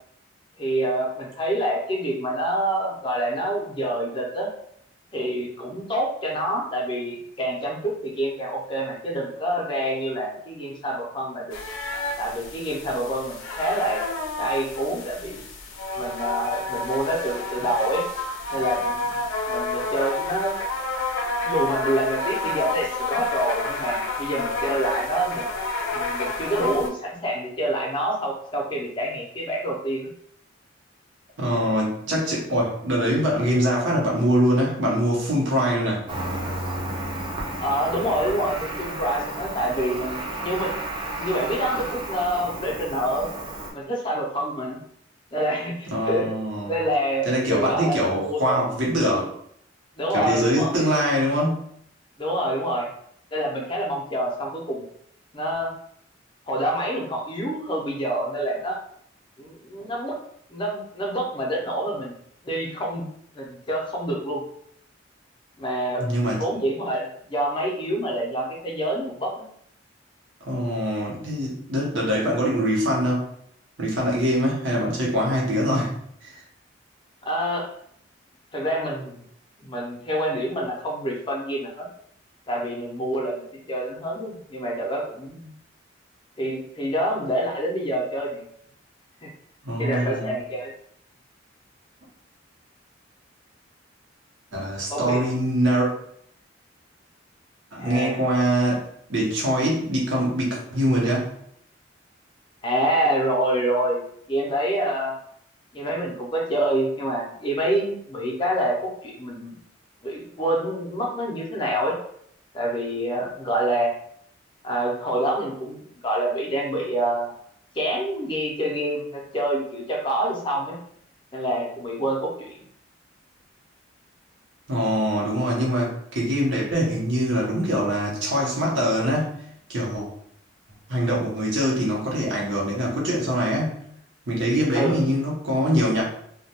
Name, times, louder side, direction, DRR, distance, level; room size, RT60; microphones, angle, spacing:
voice 1, 0.6-4.5 5.1-11.6 12.2-14.0 14.4-15.4 16.0-18.0 18.5-19.2 19.5-20.5 21.4-25.5 25.9-30.1 37.6-40.7 41.1-43.3 43.7-44.8 45.3-46.3 46.6-48.6 50.0-50.8 52.2-52.9 53.3-54.8 55.3-55.7 56.5-58.8 59.4-60.2 60.5-62.1 62.4-63.1 63.3-64.4 65.6-66.0 66.3-69.3 77.3-77.7 78.5-79.2 79.6-81.9 82.5-85.5 86.4-88.4 89.2-89.3 89.8-90.7 94.9-95.2 97.8-98.2 102.6-104.0 104.3-105.1 105.7-108.7 109.0-109.6 110.0-112.0 112.5-114.0 114.6-115.8 116.0-117.3 117.8-120.8 121.3-122.5 134.7-135.0, right 1 dB, 25° left, -1 dB, 0.5 m, -27 dB
sound 1, 11.5-26.9, left 2 dB, 90° left, 0.4 m, -29 dB
voice 2, 31.4-36.1 45.9-46.7 47.2-49.3 50.1-51.7 66.0-66.4 70.4-73.3 73.8-75.9 76.2-76.4 89.6-90.3 94.5-95.9 97.7-101.3 124.7-129.4 129.7-130.1 130.9-133.8 134.3-136.0, equal, 75° right, -4 dB, 0.8 m, -23 dB
Cricket, 36.1-43.7, right 1 dB, 25° right, 0.4 m, -32 dB
2.2 x 2.2 x 2.8 m, 0.67 s
head